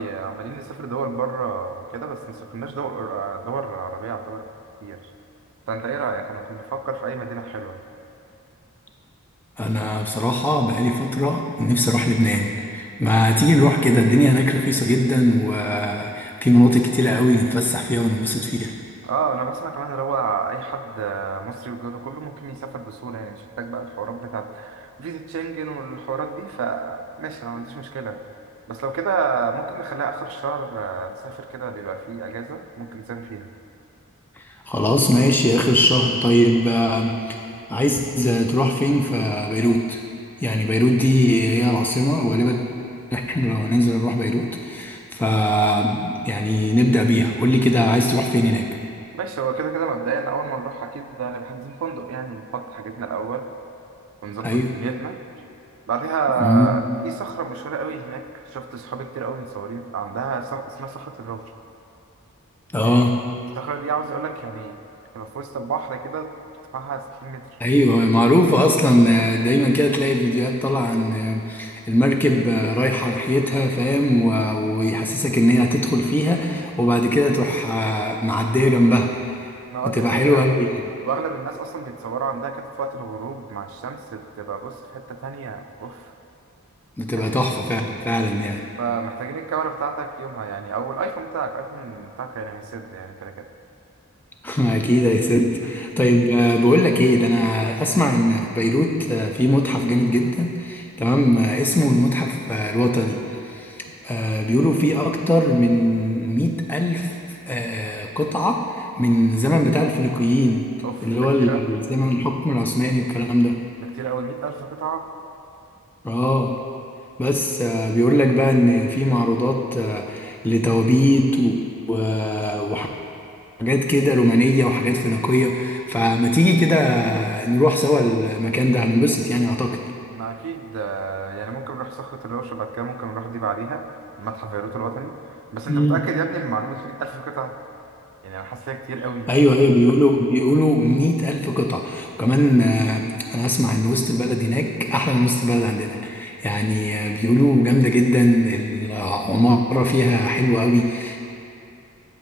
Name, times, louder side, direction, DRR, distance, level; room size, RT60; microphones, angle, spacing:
voice 1, 0.0-4.5 4.8-5.0 5.7-7.8 19.0-28.2 28.7-33.5 49.1-53.5 54.2-55.2 55.9-61.4 62.8-63.0 63.6-64.8 65.1-66.3 66.7-67.5 79.7-80.4 81.0-86.1 87.1-87.4 88.8-93.5 95.6-95.7 110.8-111.8 113.9-115.1 130.1-133.8 134.2-135.1 135.5-137.6 138.2-139.3, right 5 dB, 70° right, 8 dB, 0.3 m, -29 dB
voice 2, 9.6-18.7 34.7-37.4 37.7-40.0 40.4-42.6 43.1-48.7 54.4-54.7 56.4-56.7 62.7-63.2 67.6-79.1 79.9-80.7 87.0-88.6 94.4-103.2 103.5-103.7 104.0-107.1 107.5-110.7 111.0-113.6 116.0-116.5 117.2-121.6 121.9-122.9 123.6-129.8 135.7-136.0 139.3-151.2, left 1 dB, 10° left, 2 dB, 0.3 m, -19 dB
7.3 x 5.2 x 3.1 m, 2.7 s
head